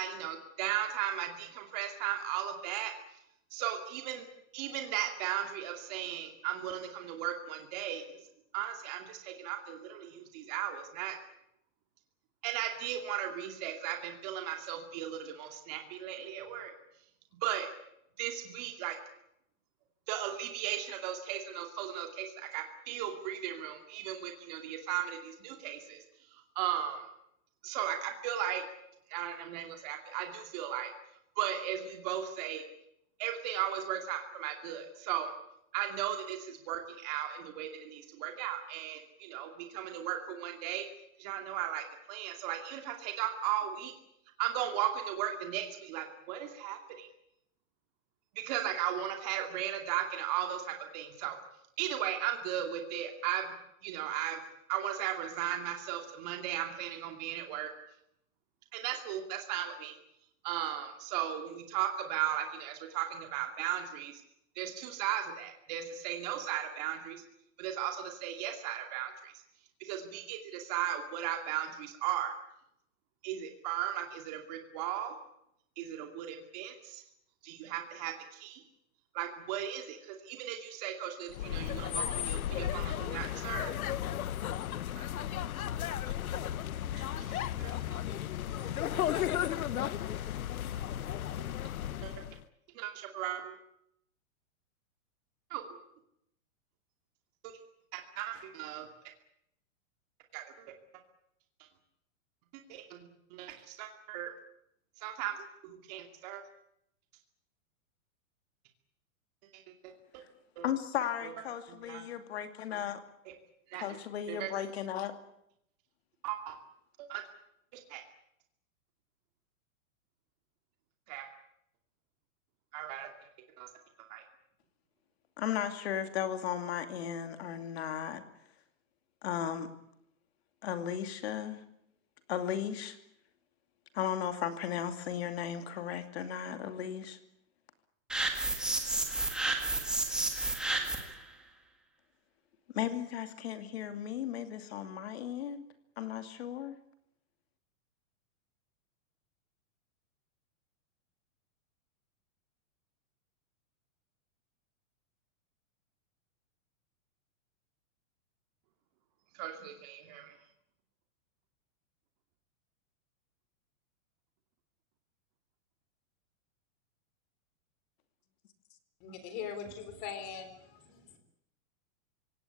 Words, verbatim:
you know, downtime, my decompress time, all of that. So even even that boundary of saying I'm willing to come to work one day is honestly, I'm just taking off to literally use these hours. Not, and I did want to reset because I've been feeling myself be a little bit more snappy lately at work. But this week, like the alleviation of those cases and those closing those cases, like I feel breathing room, even with, you know, the assignment of these new cases. Um, so like I feel like, I, I'm not even gonna say I, feel, I do feel like, but as we both say, everything always works out for my good. So I know that this is working out in the way that it needs to work out. And, you know, me coming to work for one day, because y'all know I like to plan. So like, even if I take off all week, I'm gonna walk into work the next week like, what is happening? Because like I want to have had ran a docket and all those type of things. So either way, I'm good with it. I've, you know, I've, I want to say I've resigned myself to Monday. I'm planning on being at work, and that's cool. That's fine with me. Um, so when we talk about like, you know, as we're talking about boundaries, there's two sides of that. There's the say no side of boundaries, but there's also the say yes side of boundaries, because we get to decide what our boundaries are. Is it firm? Like, is it a brick wall? Is it a wooden fence? Do you have to have the key? Like, what is it? Because even as you say, Coach Liz, you know, you're going to go home, you'll be able to do not disturb. You know, shop around. Sometimes who can't serve. I'm sorry, Coach Lee, you're breaking up. Coach Lee, you're breaking up. I'm not sure if that was on my end or not. Um, Alicia, Alish, I don't know if I'm pronouncing your name correct or not, Alish. Maybe you guys can't hear me. Maybe it's on my end. I'm not sure. Coach Lee, can you hear me? You get to hear what you were saying.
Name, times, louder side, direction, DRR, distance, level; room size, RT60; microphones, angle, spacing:
voice 1, 0.0-2.9 3.5-4.3 4.5-8.2 8.5-11.2 12.4-16.7 17.4-17.7 18.2-19.0 20.1-26.0 26.3-27.1 27.6-28.6 29.1-30.9 31.4-32.6 33.2-35.3 35.7-40.9 41.2-43.9 44.4-47.1 48.3-51.4 51.8-53.6 53.8-54.4 54.7-57.7 58.7-59.9 60.4-64.2 64.6-67.2 67.6-69.3 69.8-72.3 73.2-75.1 75.8-77.0 77.4-78.6 79.1-83.7 85.0-85.1 87.0-87.7 89.2-89.3 91.5-91.6 92.0-92.2 92.7-93.5 95.5-95.6 97.4-97.5 97.9-99.1 100.3-100.7 102.5-104.3 105.0-105.4 105.6-106.4 109.5-110.2 110.6-110.7 111.2-111.3 111.9-112.0 112.7-112.8 113.2-113.3 113.7-113.8 114.3-114.5 116.2-116.6 117.0-117.2 117.7-118.0 121.1-121.3 122.7-123.1 123.6-123.7 124.0-124.2 159.3-160.4, right 11 dB, 30° right, 4 dB, 2.5 m, -36 dB
sound 1, 81.3-92.4, left 11 dB, 85° left, 1.2 m, -34 dB
voice 2, 110.6-113.0 113.7-115.1 125.4-128.3 129.2-129.7 130.6-131.6 132.3-133.0 133.9-137.2 142.7-145.6 146.0-146.8, left 9 dB, 45° left, 9 dB, 2.6 m, -35 dB
sound 2, 138.1-141.2, right 2 dB, ahead, 1.7 m, -31 dB
voice 3, 169.0-170.5, left 7 dB, 25° left, 9 dB, 3.7 m, -40 dB
29.0 x 17.5 x 8.5 m, 0.76 s
supercardioid pair, 175°, 41 cm